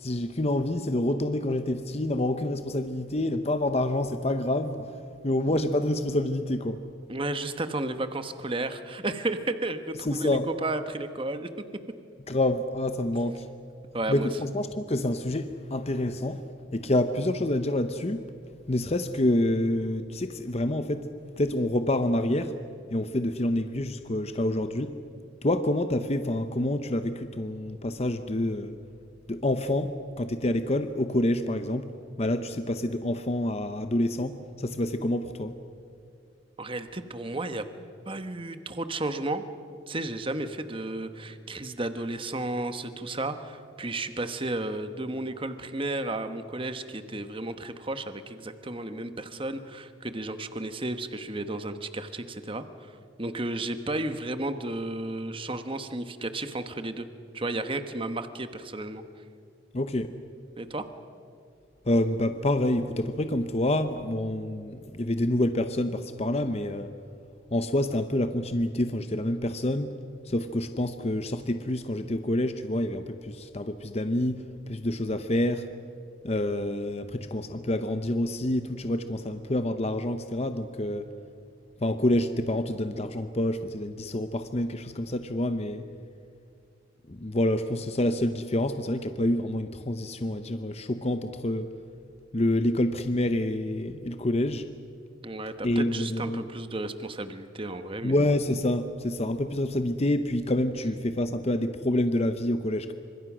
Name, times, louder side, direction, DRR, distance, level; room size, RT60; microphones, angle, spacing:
voice 1, 0.0-4.9 5.2-6.8 10.0-10.5 12.3-13.5 14.1-16.4 16.7-18.2 18.7-21.1 21.4-22.6 22.9-25.0 25.4-28.8 29.3-31.9 32.2-35.6 59.7-60.1 61.9-66.9 67.5-69.9 70.3-74.4 74.7-75.7 76.2-81.1 81.8-85.8 87.1-91.7 92.3-94.6 95.6-96.4 98.0-102.9, left 1 dB, 30° left, 9 dB, 0.8 m, -27 dB
voice 2, 7.1-11.5 13.9-14.3 36.6-37.6 38.1-39.5 39.9-52.6 53.2-57.1 57.3-59.0 60.6-60.9 95.2-98.3, right 2 dB, 25° right, 9 dB, 1.2 m, -33 dB
28.5 x 25.5 x 6.2 m, 2.5 s
head